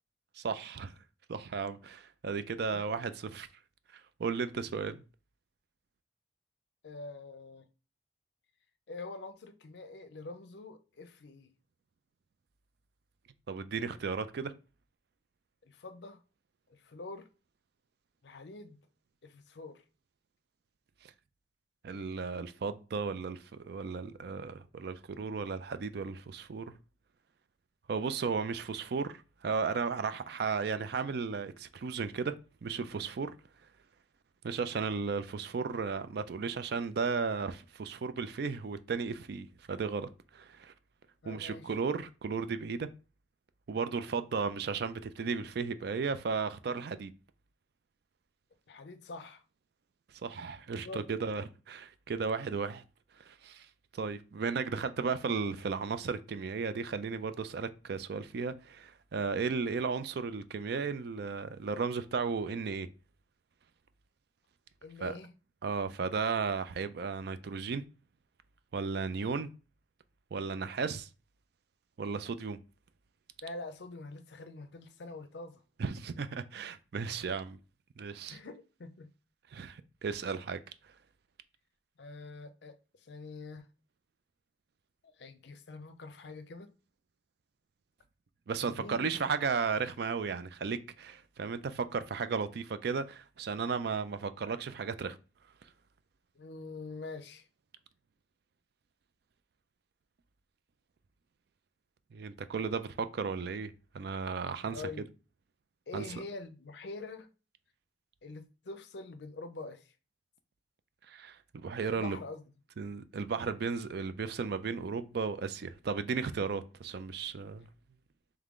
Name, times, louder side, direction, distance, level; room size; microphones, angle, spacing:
voice 1, 0.4-0.9 1.3-3.5 3.9-5.0 13.5-14.5 21.8-26.7 27.9-32.3 32.6-33.3 34.4-40.7 41.3-42.9 43.7-47.1 50.2-52.8 53.3-53.7 53.9-62.9 65.0-65.1 65.6-67.8 68.7-69.5 70.3-71.1 72.0-72.6 75.8-77.6 78.0-78.4 79.5-80.6 88.5-95.2 102.1-104.8 105.9-106.0 111.1-112.2 112.8-117.7, right 5 dB, 60° right, 0.4 m, -35 dB
voice 2, 6.8-7.7 8.9-11.5 15.7-16.2 16.7-17.3 18.2-18.8 19.2-19.8 41.2-41.7 48.7-49.4 50.8-51.0 64.8-65.3 73.4-75.6 78.3-79.1 82.0-83.7 85.2-86.7 88.6-89.1 96.3-97.5 104.6-105.1 105.9-107.3 108.2-109.9 112.0-112.4, left 3 dB, 65° left, 0.5 m, -45 dB
3.7 x 3.3 x 3.6 m
head